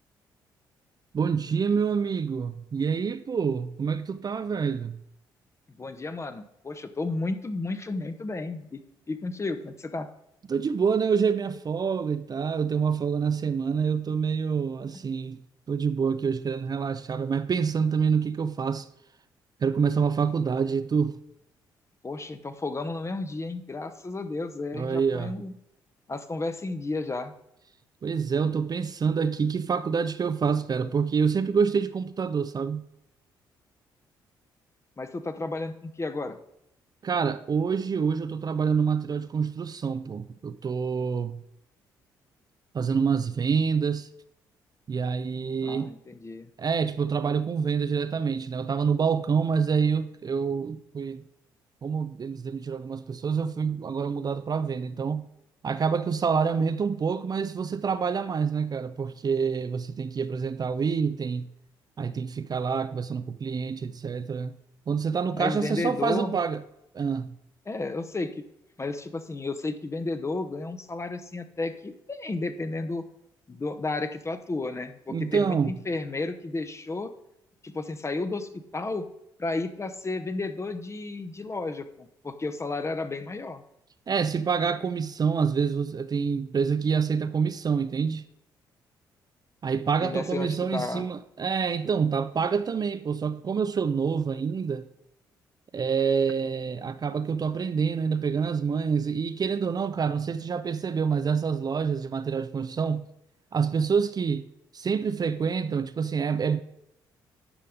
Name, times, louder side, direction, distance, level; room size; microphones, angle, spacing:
voice 1, 1.1-5.0 10.5-15.4 15.7-18.9 19.6-21.2 24.7-25.3 28.0-32.9 37.0-41.4 42.7-44.1 44.9-45.9 46.6-51.2 51.8-55.3 55.6-61.5 62.0-64.5 64.9-66.6 66.9-67.3 75.1-75.7 84.1-88.2 89.6-94.9 95.7-103.1 103.5-104.5 104.7-106.6, right 6 dB, 40° right, 0.5 m, -27 dB
voice 2, 5.8-8.8 9.1-10.1 22.0-25.5 26.1-27.3 35.0-36.4 45.6-46.5 65.3-66.4 67.7-68.3 68.8-73.0 73.5-77.1 77.6-79.1 79.4-83.6 90.0-91.0, left 3 dB, 25° left, 1.0 m, -32 dB
10.0 x 5.6 x 5.0 m
hypercardioid pair, 45°, 10 cm